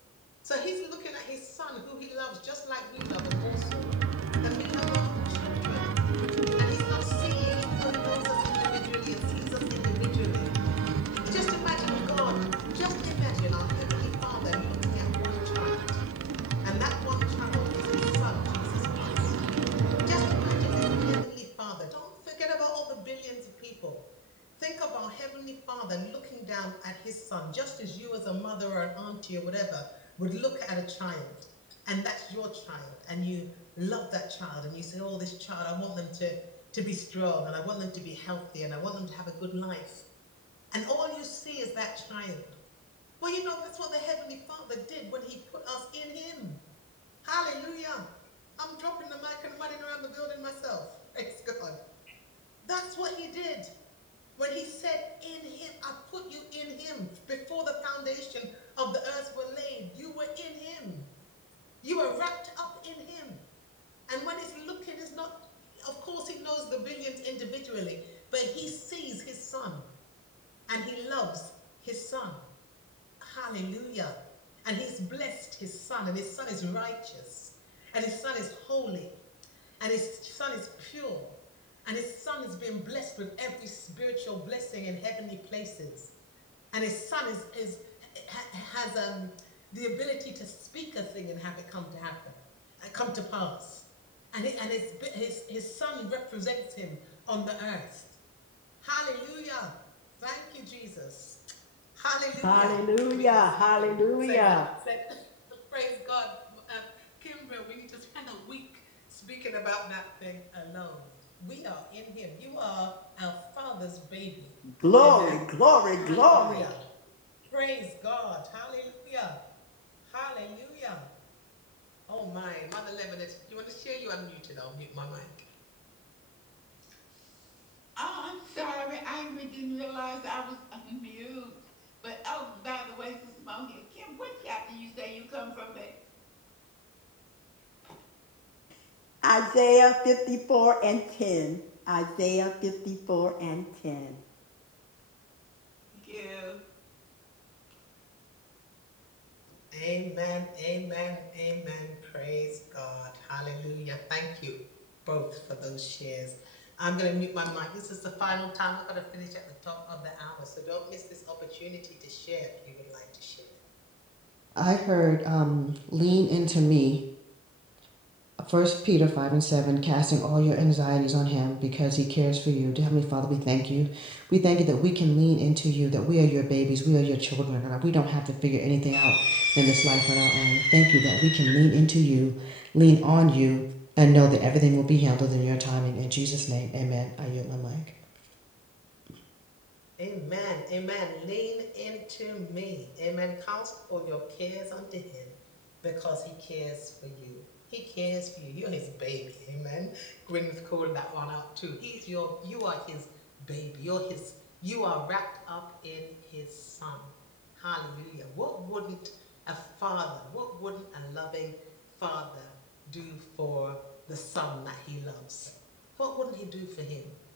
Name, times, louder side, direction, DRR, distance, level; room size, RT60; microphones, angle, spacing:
voice 1, 0.4-3.9 4.4-5.9 6.6-10.5 11.1-12.4 12.8-15.8 16.6-19.3 20.1-24.0 24.6-31.4 31.8-33.4 33.8-36.3 36.7-40.0 40.7-42.5 43.2-46.6 47.2-48.0 48.6-50.8 51.1-51.8 52.6-53.7 54.4-61.1 61.8-63.4 64.1-65.3 65.8-69.8 70.7-71.4 71.8-72.4 73.2-74.1 74.6-77.5 77.8-79.1 79.8-81.3 81.8-85.9 86.7-87.8 88.1-89.3 89.7-92.3 92.8-93.8 94.3-97.0 97.3-98.0 98.8-99.7 100.2-101.3 102.0-102.8 103.1-103.4 103.8-104.6 104.8-105.3 105.7-108.6 109.1-111.1 111.4-112.9 113.2-114.5 115.0-115.4 116.0-116.8 117.5-119.4 120.1-121.1 122.1-125.3 149.5-154.5 155.1-163.5 190.0-195.3 195.8-197.4 197.7-203.0 203.4-204.3 204.6-207.1 207.6-209.0 209.5-211.5 212.0-212.5 212.9-213.8 214.1-215.5 216.0-217.1, left 2 dB, 65° left, 4 dB, 1.6 m, -36 dB
sound 1, 3.0-21.3, right 6 dB, 90° right, 0.4 m, -29 dB
voice 2, 102.4-104.6 114.8-116.6 139.2-141.6 141.9-144.1, left 3 dB, 40° left, 6 dB, 0.6 m, -22 dB
voice 3, 127.1-127.5 128.0-131.6 132.0-135.9 137.8-138.0 145.9-146.6, equal, ahead, -4 dB, 3.9 m, -40 dB
voice 4, 164.6-167.0 168.5-183.6 184.0-187.8, right 1 dB, 25° right, 6 dB, 0.7 m, -24 dB
sound 2, 178.9-181.8, left 2 dB, 25° left, 1.6 m, -25 dB
13.5 x 7.1 x 4.8 m, 0.86 s
head